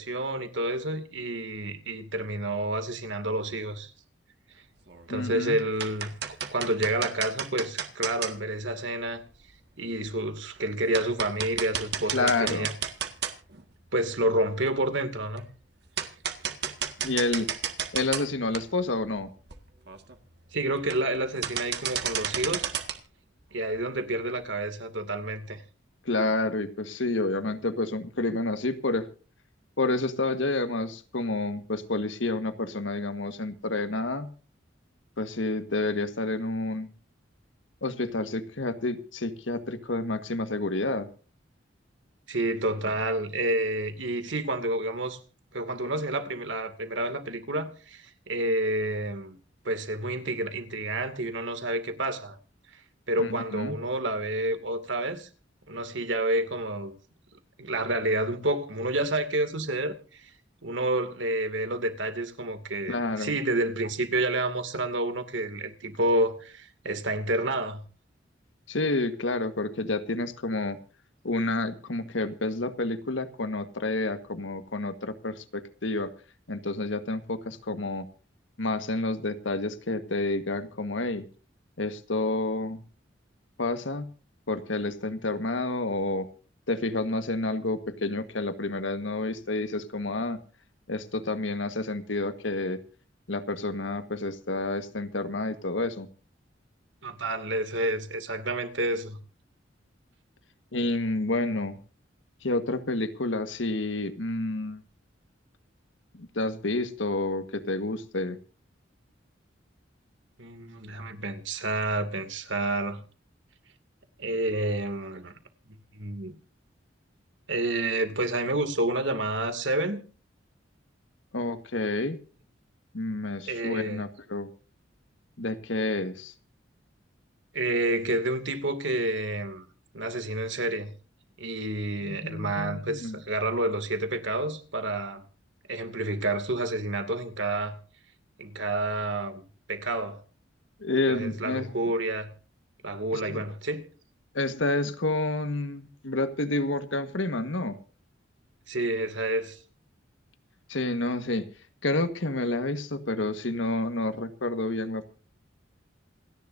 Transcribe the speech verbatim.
y todo eso y, y terminó asesinando a los hijos. Entonces mm. él, cuando llega a la casa, pues claro, al ver esa escena y sus, que él quería a su familia, a su esposa, claro. tenía, pues lo rompió por dentro, ¿no? ¿Y él, él asesinó a la esposa o no? Sí, creo que él, él asesina ahí como con los hijos y ahí es donde pierde la cabeza totalmente. Claro, y pues sí, obviamente pues un crimen así, por, por eso estaba allá y además como pues policía, una persona digamos entrenada, pues sí debería estar en un hospital psiquiátrico, psiquiátrico de máxima seguridad. Sí, total. Eh, y sí, cuando digamos, cuando uno se ve la, prim la primera vez la película, eh, pues es muy intrigante y uno no sabe qué pasa. Pero uh-huh. cuando uno la ve otra vez, uno sí ya ve como la realidad un poco, como uno ya sabe qué va a suceder, uno le ve los detalles como que, claro. sí, desde el principio ya le va mostrando a uno que el, el tipo está internado. Sí, claro, porque ya tienes como una, como que ves la película con otra idea, como con otra perspectiva, entonces ya te enfocas como más en los detalles que te digan como, hey, esto pasa porque él está internado, o te fijas más en algo pequeño que a la primera vez no viste y dices como, ah, esto también hace sentido a que la persona pues está, está internada y todo eso. Total, eso es exactamente eso. Y bueno, ¿qué otra película si mmm, te has visto que te guste? Mm, déjame pensar, pensar. Eh, eh, pues a mí me gustó una llamada Seven. Ok, me suena, eh, pero ¿de qué es? Eh, que es de un tipo que, un asesino en serie, y el man pues agarra lo de los siete pecados para ejemplificar sus asesinatos en cada, en cada pecado. Eh, Entonces, la eh, lujuria, la gula y bueno, ¿sí? Esta es con Brad Pitt y Morgan Freeman, ¿no? Sí, esa es. Sí, no, sí. Creo que me la he visto, pero sí no, no recuerdo bien la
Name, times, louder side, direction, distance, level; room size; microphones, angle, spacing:
voice 1, 0.0-3.9 5.1-6.1 6.5-9.2 9.8-12.7 13.9-15.5 20.5-22.7 23.5-25.6 42.3-45.2 45.5-49.4 49.6-52.4 53.1-55.3 55.7-56.9 57.6-60.2 60.6-67.8 97.0-99.2 110.4-113.0 114.2-115.3 115.9-116.4 117.5-120.0 123.5-124.0 127.5-129.6 129.9-130.9 131.4-135.2 135.7-137.8 138.4-139.4 139.7-140.2 141.1-142.3 142.8-143.9 148.7-149.6, right 1 dB, 75° right, 2.4 m, -29 dB
sound 1, 4.9-5.3 5.6-8.3 9.4-9.5 10.1-10.2 10.6-10.7 10.9-13.6 14.0-14.1 15.4-15.5 16.0-18.2 18.5-18.6 19.2-19.3 19.5-19.6 19.9-20.2 20.8-21.2 21.4-23.0, right 8 dB, 60° right, 1.9 m, -32 dB
voice 2, 5.1-5.6 12.1-12.7 17.0-17.5 17.9-19.3 26.0-29.1 29.8-34.3 35.2-36.9 37.8-41.1 53.2-53.8 62.8-63.3 68.7-70.8 71.2-76.1 76.5-78.1 78.6-81.3 81.8-82.8 83.6-84.1 84.5-86.3 86.7-90.4 90.9-92.8 93.3-96.1 100.7-101.8 102.4-104.8 106.1-108.4 121.3-122.2 122.9-124.5 125.4-126.3 132.0-133.2 140.8-141.7 143.1-143.4 144.3-147.8 150.7-151.5 151.8-155.1, left 2 dB, 85° left, 1.5 m, -29 dB
28.0 x 11.0 x 2.7 m
head